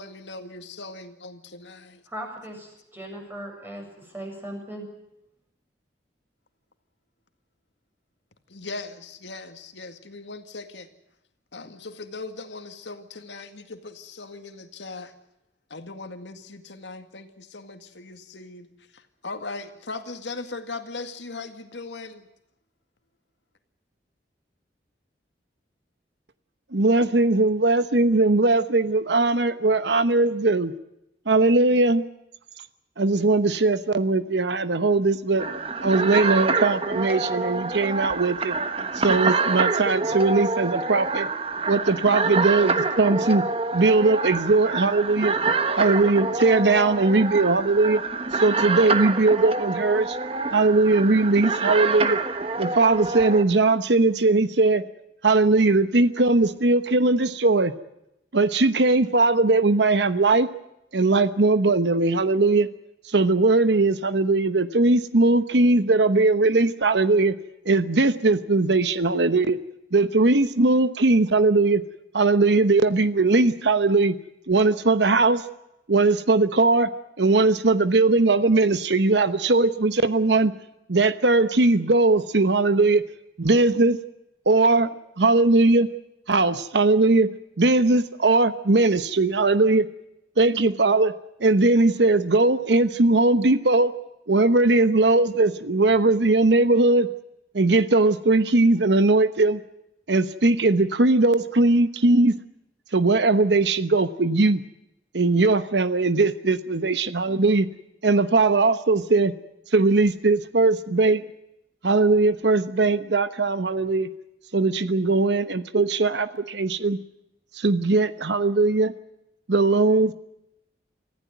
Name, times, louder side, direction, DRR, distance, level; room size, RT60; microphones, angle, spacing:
voice 1, 0.0-2.0 8.5-10.9 11.5-15.1 15.7-22.3, left 3 dB, 85° left, 7 dB, 2.1 m, -39 dB
voice 2, 2.1-4.9, right 1 dB, 10° right, 1 dB, 7.3 m, -38 dB
voice 3, 26.7-30.7 31.3-32.0 33.0-35.4 35.8-38.6 38.9-41.3 41.7-43.4 43.7-45.3 45.8-48.0 48.3-50.2 50.5-52.2 52.6-54.8 55.2-57.7 58.3-60.5 60.9-62.7 63.1-67.3 67.7-69.6 69.9-71.8 72.1-74.2 74.5-75.4 75.9-76.9 77.2-80.5 80.9-83.0 83.4-84.0 84.5-84.9 85.2-85.9 86.3-87.3 87.6-89.9 90.4-91.1 91.4-93.9 94.3-97.1 97.5-99.6 100.1-102.3 102.9-104.6 105.1-107.7 108.0-109.3 109.7-111.2 111.8-114.1 114.5-117.0 117.5-118.9 119.5-120.1, right 3 dB, 75° right, 12 dB, 1.0 m, -20 dB
sound 1, 35.4-53.4, right 4 dB, 30° right, 1.3 m, -26 dB
25.0 x 15.5 x 9.2 m, 0.86 s
head